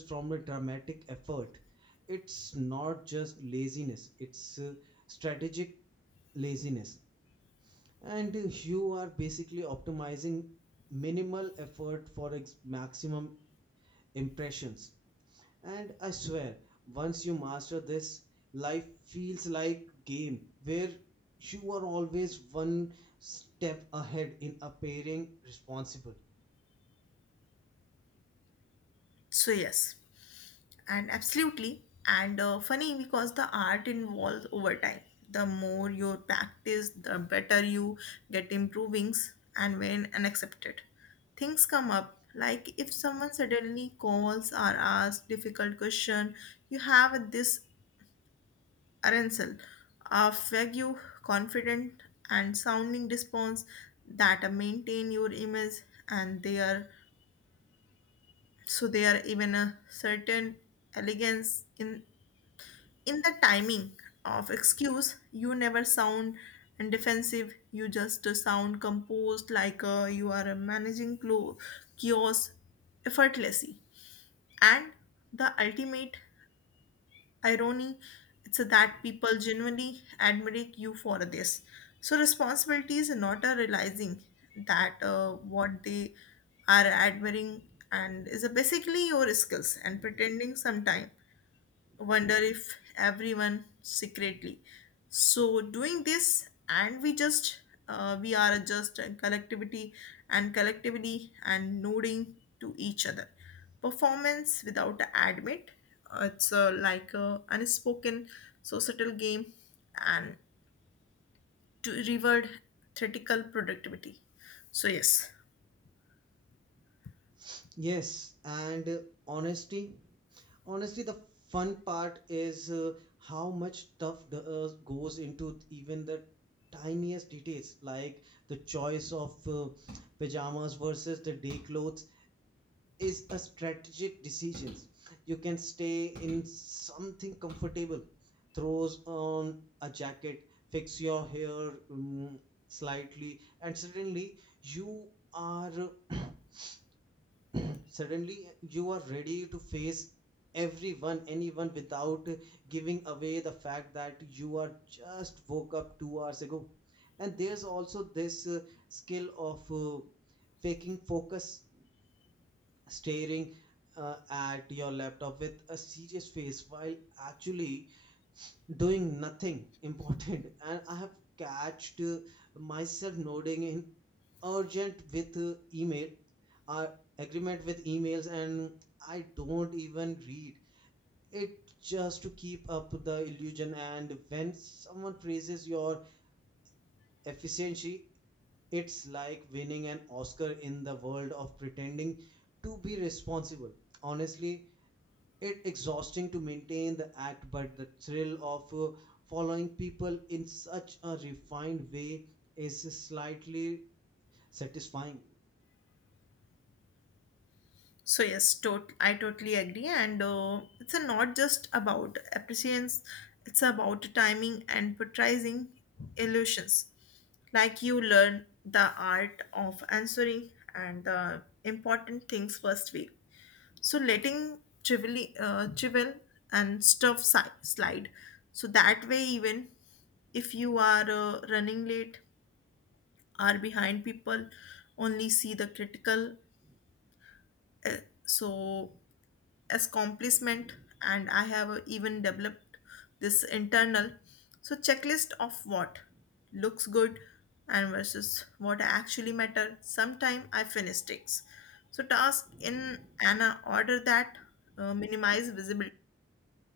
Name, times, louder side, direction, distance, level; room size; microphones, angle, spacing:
voice 1, 0.0-1.5 1.8-4.8 5.1-5.7 6.3-7.0 8.0-10.4 10.9-13.3 14.1-14.9 15.3-16.5 16.9-18.2 18.5-21.0 21.4-26.2 89.9-90.2 92.0-92.1 117.4-119.0 119.3-120.0 120.3-121.2 121.5-126.2 126.7-131.9 133.0-138.0 138.5-139.5 139.8-140.4 140.7-142.4 142.7-145.1 145.3-146.8 147.5-150.1 150.5-156.6 157.0-160.0 160.6-161.6 162.9-163.7 163.9-171.1 171.4-173.8 174.4-176.1 176.7-176.9 177.2-178.7 179.0-180.9 181.3-181.5 181.8-186.1 187.2-188.0 188.7-192.4 192.6-193.7 194.0-194.6 195.4-202.2 202.6-203.8 204.5-205.2 240.5-240.7 252.8-253.1, right 2 dB, 25° right, 0.7 m, -38 dB
voice 2, 29.3-29.9 30.3-30.5 30.9-31.8 32.0-35.0 35.3-40.7 41.4-47.6 49.0-49.8 50.0-52.0 52.3-55.8 56.1-56.9 58.7-60.6 60.9-61.5 61.8-62.0 62.6-62.8 63.1-63.9 64.2-72.5 73.0-74.1 74.6-74.9 75.3-76.2 77.4-78.2 78.5-84.2 84.5-86.3 86.7-87.6 87.9-91.1 92.0-94.8 95.1-97.6 97.9-102.4 102.6-103.5 103.8-105.6 106.1-109.5 109.9-110.3 111.8-112.6 113.0-114.2 114.4-115.3 208.1-215.7 216.0-216.8 217.5-223.1 223.4-223.5 223.8-224.6 224.8-226.2 226.5-229.7 230.3-232.2 233.4-236.4 237.8-238.9 239.7-240.8 241.0-242.6 242.9-244.2 244.6-246.0 246.5-247.3 247.7-254.4 254.8-255.9, left 8 dB, 90° left, 0.4 m, -30 dB
sound 1, 129.9-130.4 131.5-132.0 133.0-133.9 134.5-135.3 136.1-136.8 137.4-138.0, right 1 dB, 50° right, 4.8 m, -50 dB
14.5 x 5.0 x 3.0 m
head